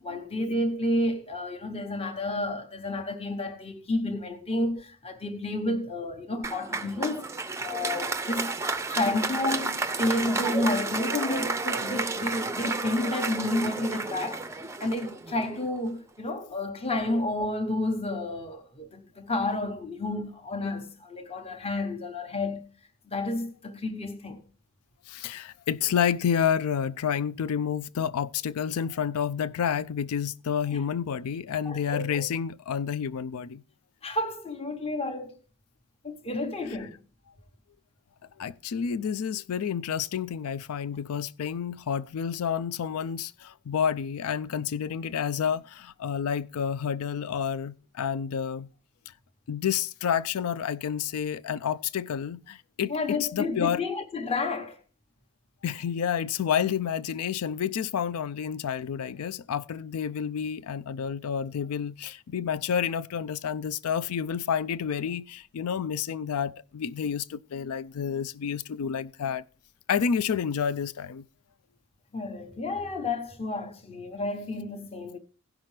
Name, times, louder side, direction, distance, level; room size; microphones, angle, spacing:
voice 1, 0.0-7.3 7.6-14.5 14.8-22.6 23.1-24.4 30.7-30.9 31.6-32.3 34.0-35.4 36.0-36.9 52.9-54.8 72.1-75.2, left 2 dB, 25° left, 1.0 m, -31 dB
Applause, 6.4-15.8, right 3 dB, 15° right, 0.5 m, -31 dB
voice 2, 25.1-33.6 38.4-48.7 49.5-53.8 55.6-69.4 69.9-71.2, left 7 dB, 85° left, 0.4 m, -29 dB
17.0 x 5.9 x 3.2 m
head